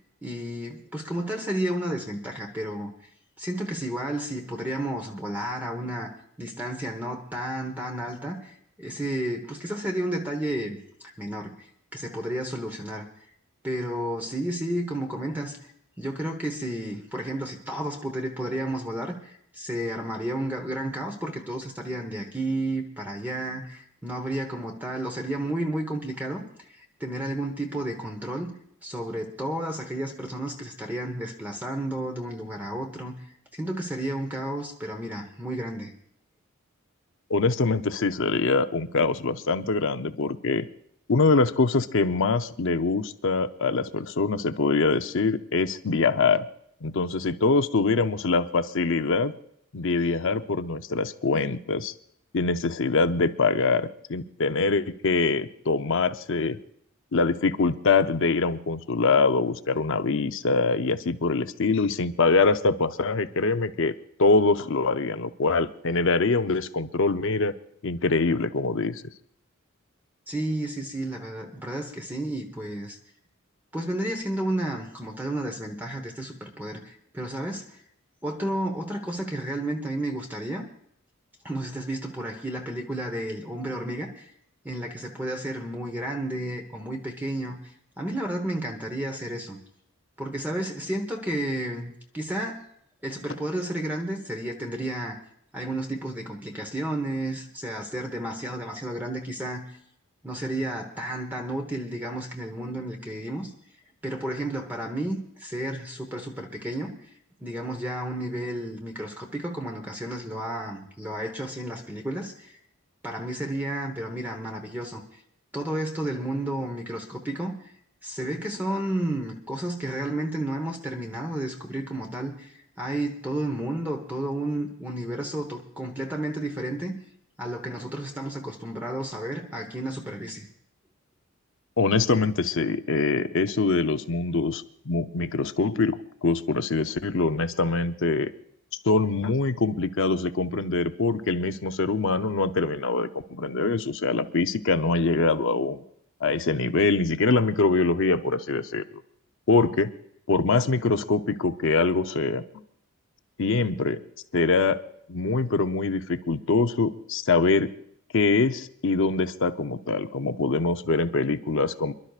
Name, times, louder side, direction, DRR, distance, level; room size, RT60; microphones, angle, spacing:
voice 1, 0.2-2.9 3.4-6.1 6.4-10.8 11.2-13.1 13.6-15.6 16.0-26.4 26.7-28.5 28.8-33.2 33.5-35.9 70.3-73.0 73.7-77.8 78.2-80.6 81.4-84.3 84.6-87.6 88.0-89.6 90.2-92.6 93.0-95.2 95.5-99.6 100.2-103.5 104.0-106.9 107.4-112.6 113.0-115.2 115.5-117.5 118.0-127.0 127.4-130.5, right 1 dB, 10° right, 3 dB, 1.1 m, -32 dB
voice 2, 37.3-40.7 41.1-46.5 46.8-49.3 49.7-51.9 52.3-56.6 57.1-63.9 64.2-67.5 67.8-69.0 131.8-138.3 138.8-145.8 146.2-148.8 149.5-149.9 150.3-152.4 153.4-154.0 154.3-154.8 155.1-157.7 158.1-161.9, left 3 dB, 60° left, 10 dB, 0.7 m, -24 dB
27.5 x 12.0 x 2.4 m, 0.69 s
head